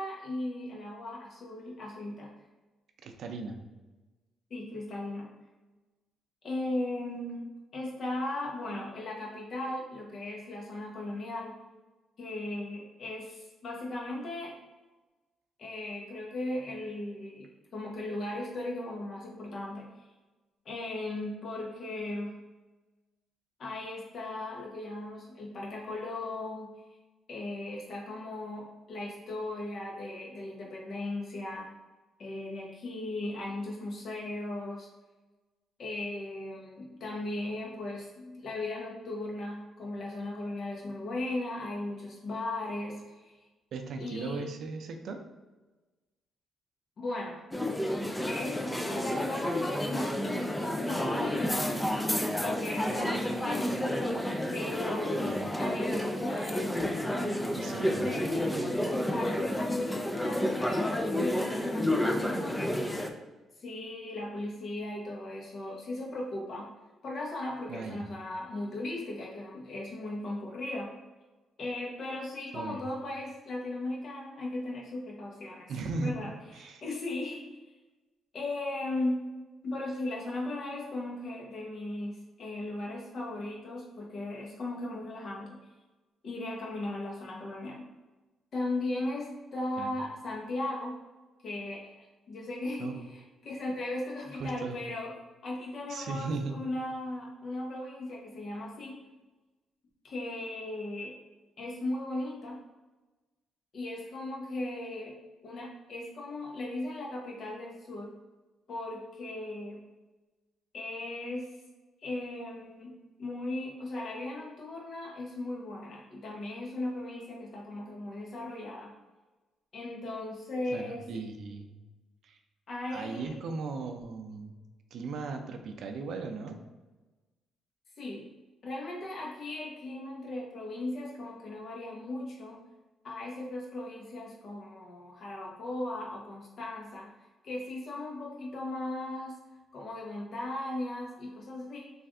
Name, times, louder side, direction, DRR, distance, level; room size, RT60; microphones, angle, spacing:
voice 1, 0.0-2.3 4.5-5.3 6.4-11.5 12.2-14.5 15.6-20.1 20.6-22.4 23.6-26.8 27.3-31.7 32.2-34.9 35.8-43.4 44.0-44.5 47.0-47.4 48.3-51.7 52.4-53.9 54.5-56.7 57.9-58.4 59.1-62.8 63.6-66.7 67.0-70.9 71.6-75.7 76.0-77.4 78.3-79.2 79.6-85.6 86.2-87.9 88.5-91.0 91.4-95.1 95.4-99.0 100.0-101.2 101.6-102.6 103.7-105.2 105.4-108.2 108.7-109.9 110.7-111.5 112.0-118.9 119.7-121.3 122.7-123.4 128.0-128.2 128.6-132.6 133.0-137.1 137.4-139.4 139.7-141.9, left 2 dB, 55° left, -2 dB, 1.0 m, -37 dB
voice 2, 3.0-3.6 43.7-45.2 55.2-55.5 57.5-58.8 67.7-68.1 72.5-72.8 75.7-76.1 76.5-76.8 89.8-89.9 92.8-93.0 94.3-94.8 95.9-96.5 120.7-121.7 122.2-122.4 122.9-124.6 124.9-126.6, right 4 dB, 70° right, 5 dB, 0.5 m, -37 dB
sound 1, 47.5-63.1, left 1 dB, 10° left, 0.4 m, -30 dB
3.2 x 2.5 x 3.6 m, 1.2 s
cardioid pair, 90°, 0 cm